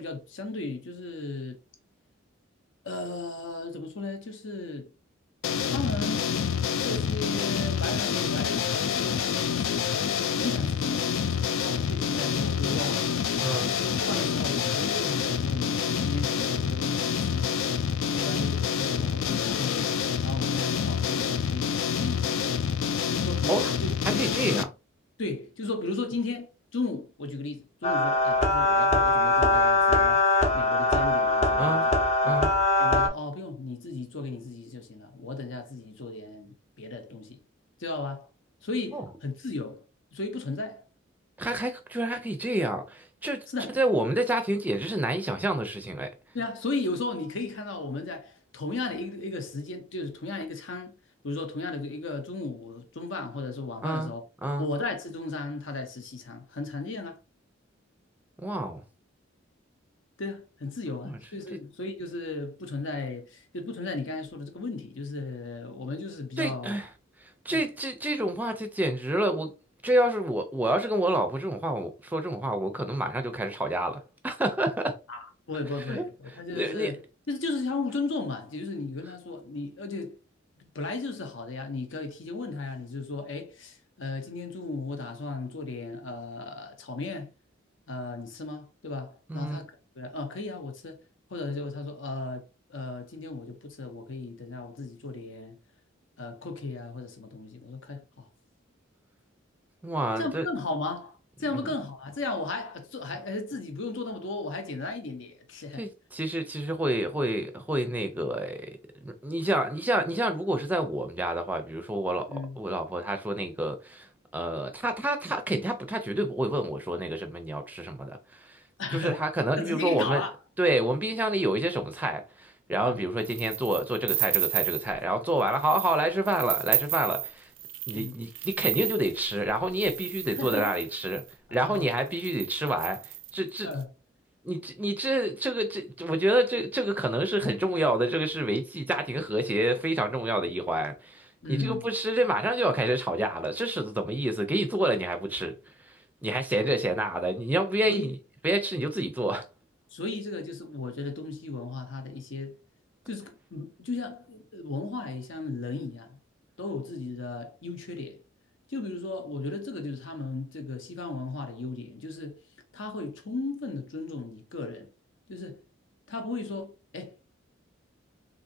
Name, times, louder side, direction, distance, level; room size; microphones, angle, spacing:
voice 1, 0.0-1.6 2.8-4.9 5.6-6.5 6.8-9.2 9.5-9.9 10.4-13.1 14.0-17.5 18.1-20.0 20.2-24.6 25.2-32.0 32.2-32.5 32.8-37.4 37.8-38.3 38.6-39.8 40.1-40.8 43.5-43.7 46.3-51.0 51.2-54.2 54.6-57.2 60.2-66.8 67.5-67.6 75.1-77.0 77.3-80.2 80.6-87.3 87.9-89.7 90.0-91.0 91.3-92.4 92.7-95.6 96.2-98.2 100.2-105.8 112.3-112.6 118.8-119.2 119.6-120.3 122.9-123.0 127.9-128.1 130.4-130.7 131.6-131.9 133.6-133.9 137.4-137.5 141.4-141.9 147.9-148.1 149.9-152.6 153.1-156.2 156.6-158.2 158.7-162.4 162.7-164.9 165.3-165.6 166.1-167.1, left 3 dB, 70° left, 0.8 m, -35 dB
sound 1, 5.4-24.6, left 7 dB, 90° left, 0.3 m, -27 dB
voice 2, 13.4-13.8 23.5-23.7 24.1-24.7 31.6-31.9 32.2-32.5 38.9-39.1 41.4-43.5 43.7-46.1 53.8-54.1 54.4-54.7 58.4-58.8 61.0-61.2 61.5-61.6 66.4-66.9 67.2-69.5 69.8-74.9 75.9-76.0 76.5-76.9 89.3-89.6 99.8-100.5 105.7-108.7 109.0-118.6 118.9-120.2 120.6-127.5 127.9-131.2 131.5-133.7 134.4-145.6 145.8-145.9 146.2-148.1 148.4-149.4, right 1 dB, 10° right, 0.5 m, -28 dB
sound 2, 27.8-33.1, left 2 dB, 35° left, 0.7 m, -22 dB
sound 3, 123.2-124.9 125.4-126.0 126.3-131.3 131.9-132.0 132.2-133.7, right 15 dB, 65° right, 0.3 m, -31 dB
3.6 x 2.7 x 2.7 m
head